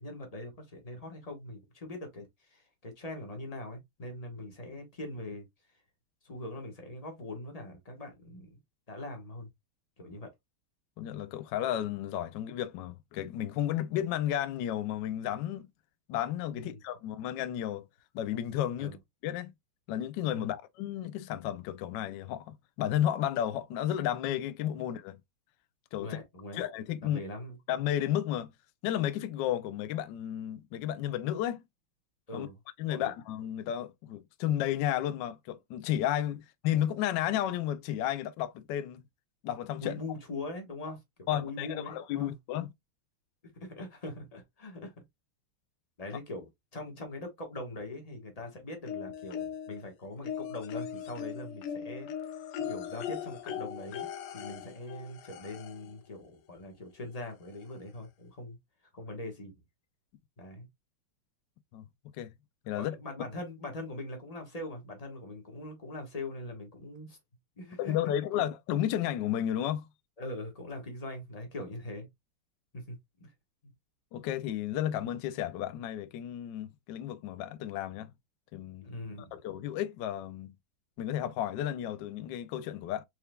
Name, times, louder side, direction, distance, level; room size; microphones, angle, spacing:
voice 1, 0.0-5.5 6.2-8.6 8.9-9.5 10.0-10.3 16.5-16.8 18.8-19.0 20.3-20.5 26.0-26.6 27.0-27.6 32.3-32.6 32.9-33.1 39.8-41.0 41.3-42.3 43.4-45.0 46.0-52.1 52.7-58.6 58.9-59.5 60.4-60.7 62.7-67.2 67.6-68.4 70.2-72.1 72.7-73.3 73.6-73.7 78.8-79.3, left 2 dB, 25° left, 0.9 m, -42 dB
voice 2, 11.0-15.7 16.1-17.8 18.1-19.0 19.2-19.5 19.9-25.2 25.9-26.2 26.5-27.2 27.7-28.5 28.8-31.6 32.3-32.5 32.8-39.0 39.4-40.0 41.3-42.7 61.7-61.9 62.2-62.3 62.7-62.9 67.8-69.9 74.1-78.1 78.5-78.9 79.3-80.5 81.0-83.0, left 11 dB, 75° left, 1.1 m, -32 dB
sound 1, 48.9-49.8 50.2-55.9 57.1-57.2 57.6-57.7, left 8 dB, 90° left, 1.6 m, -39 dB
4.4 x 3.5 x 2.2 m
omnidirectional pair, 2.4 m